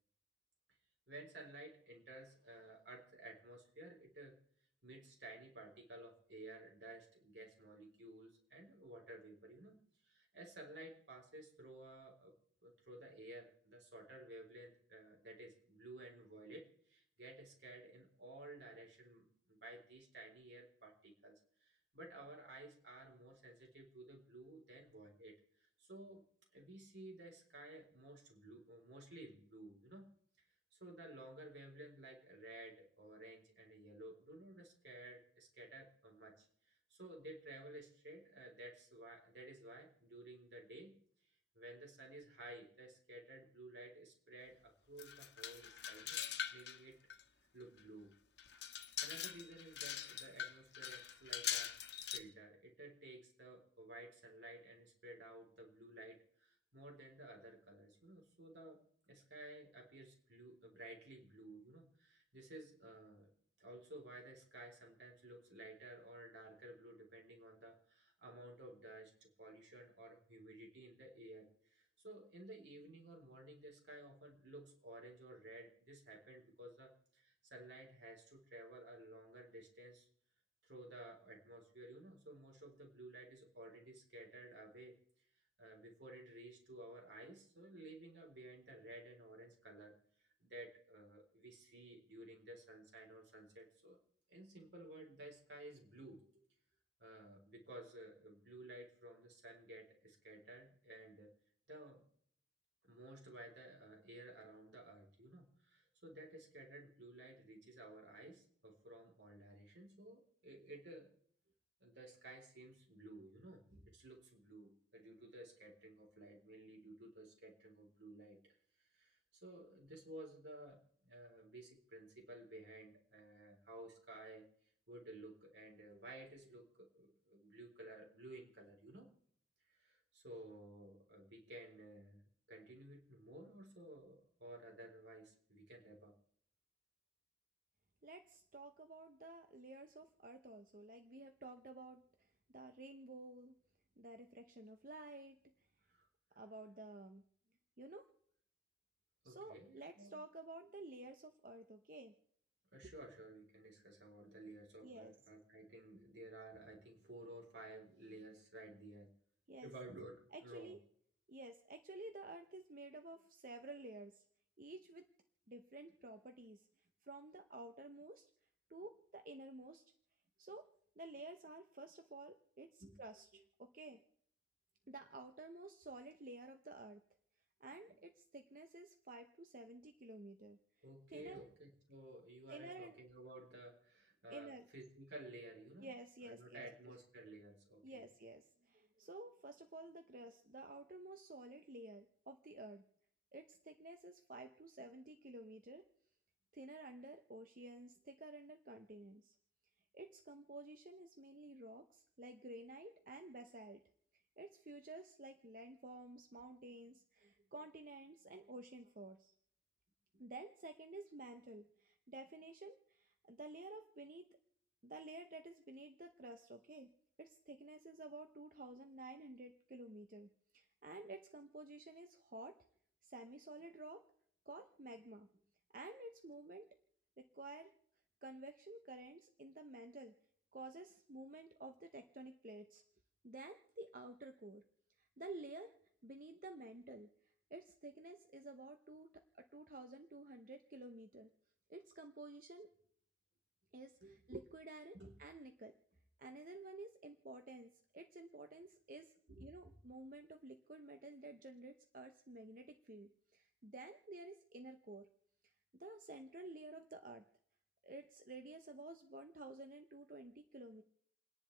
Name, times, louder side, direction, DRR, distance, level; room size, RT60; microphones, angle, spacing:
voice 1, 1.1-4.4 4.8-9.8 10.1-12.3 12.6-25.4 25.6-26.2 26.5-30.1 30.7-40.9 41.5-46.2 46.5-47.0 47.5-48.1 49.0-58.8 59.1-63.3 63.6-80.1 80.6-85.0 85.6-90.0 90.4-94.0 94.3-96.3 97.0-101.3 101.7-102.0 102.8-111.1 111.8-118.4 118.9-124.5 124.9-129.1 129.7-136.2 145.9-146.1 149.2-150.1 152.7-159.1 159.6-160.8 172.8-173.0 180.8-185.9 186.2-188.1 244.0-244.1 244.9-245.1 249.3-249.5, right 1 dB, 75° right, 1 dB, 4.0 m, -55 dB
sound 1, 45.0-46.8 47.1-47.2 47.8-47.9 48.4-52.2, left 9 dB, 70° left, 1.2 m, -43 dB
voice 2, 138.0-143.5 144.0-145.4 146.4-147.2 147.8-148.1 149.2-152.1 154.8-155.1 159.5-159.7 160.3-160.8 161.3-164.2 164.6-165.1 165.5-166.7 167.0-168.3 168.7-169.8 170.4-170.7 171.0-174.0 174.9-177.0 177.6-180.6 181.1-181.4 182.5-183.0 184.3-184.7 185.8-186.9 187.8-192.8 193.3-195.8 196.5-199.3 199.9-203.8 204.4-209.3 210.2-214.3 214.8-216.9 217.2-220.3 220.5-222.6 223.0-224.0 224.5-225.3 225.7-226.7 227.2-227.7 228.2-230.1 230.5-232.8 233.2-234.6 235.0-235.8 236.0-237.1 237.5-241.3 241.7-242.7 243.7-245.7 246.2-249.1 249.4-255.1 255.8-257.2 257.8-260.8, right 2 dB, 50° right, 6 dB, 0.9 m, -52 dB
29.5 x 10.5 x 3.4 m, 0.63 s
head